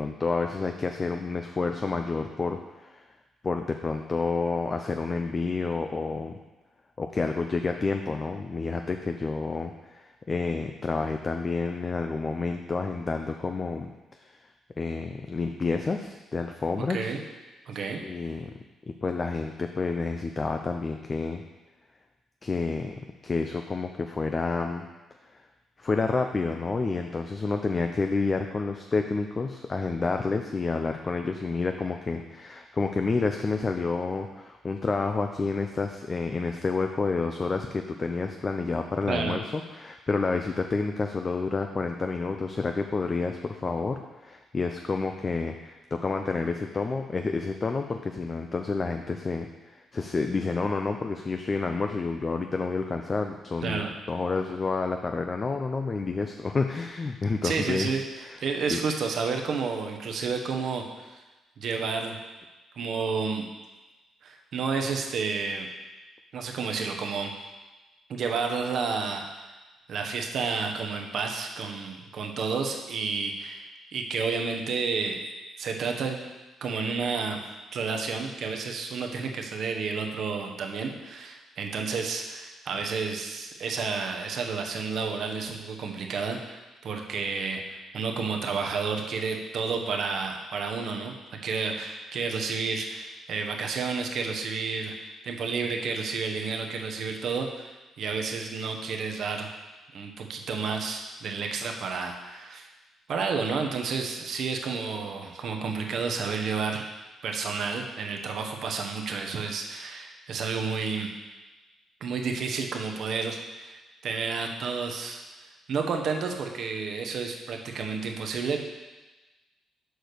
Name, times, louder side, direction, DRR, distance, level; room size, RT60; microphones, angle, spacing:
voice 1, 0.0-3.0 3.4-6.3 7.0-13.9 14.2-14.4 14.8-17.0 18.0-18.5 18.9-21.4 22.4-24.9 25.8-53.8 54.1-57.9 58.7-58.8, left 4 dB, 30° left, 5 dB, 0.5 m, -29 dB
voice 2, 16.9-17.2 17.7-18.0 39.1-39.4 53.6-53.9 57.4-58.0 58.4-61.2 61.6-62.2 62.8-63.5 64.2-65.7 66.3-67.3 68.1-69.5 69.9-73.6 73.9-75.3 75.6-76.2 76.6-77.4 77.7-91.1 91.4-95.0 95.2-99.5 99.9-102.7 103.1-106.9 107.2-111.1 112.0-113.8 114.0-118.6, right 5 dB, 65° right, 3 dB, 1.1 m, -31 dB
6.4 x 4.9 x 6.6 m, 1.2 s
cardioid pair, 90°, 0 cm